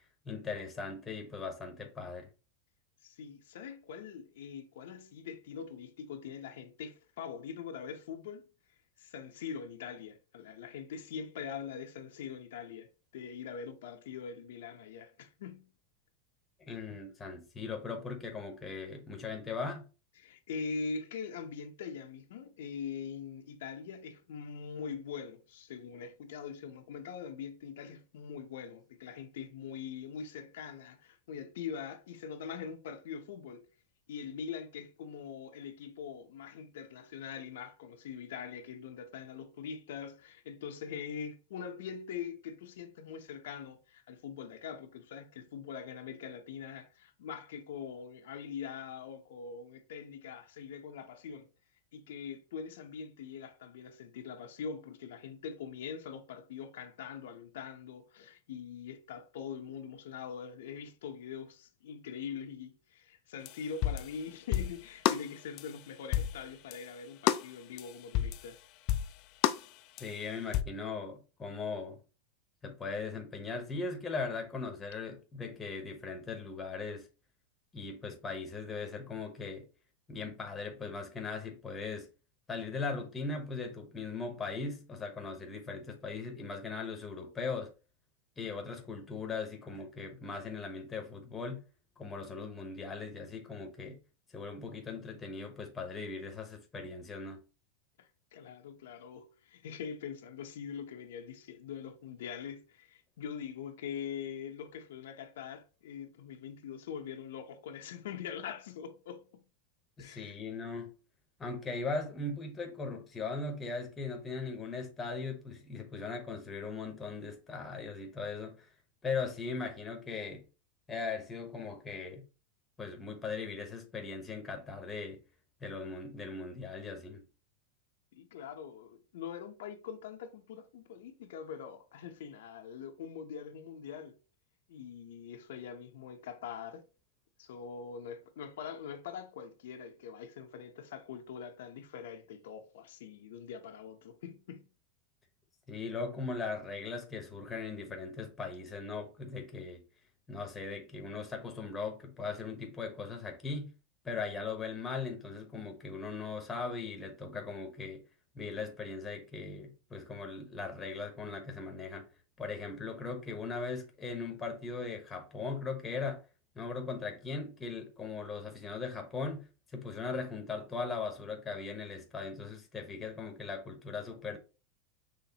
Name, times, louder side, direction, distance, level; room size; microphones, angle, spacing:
voice 1, 0.2-2.3 16.6-19.8 70.0-72.0 72.6-77.1 77.7-79.7 80.1-82.1 82.5-87.7 88.4-91.6 92.0-94.0 94.3-97.4 110.0-110.9 111.4-118.7 119.0-120.4 120.9-122.2 122.8-125.2 125.6-127.2 145.7-149.8 150.3-153.7 154.0-158.0 158.3-162.1 162.4-166.2 166.5-174.4, left 4 dB, 15° left, 0.9 m, -39 dB
voice 2, 3.0-8.5 9.0-15.7 20.2-33.7 34.1-51.5 51.9-68.6 98.0-109.4 110.0-110.4 128.1-134.2 134.7-136.9 137.4-144.7, left 7 dB, 80° left, 0.7 m, -43 dB
sound 1, 63.5-63.6 63.8-64.1 64.5-64.7 65.1-65.3 65.6-65.7 66.1-66.4 66.7-66.8 67.3-67.4 67.8-67.9 68.1-68.5 68.9-69.1 69.4-69.6 70.0-70.1 70.5-70.6, left 12 dB, 40° left, 0.4 m, -29 dB
5.7 x 3.1 x 2.9 m
supercardioid pair, 155°, 0 cm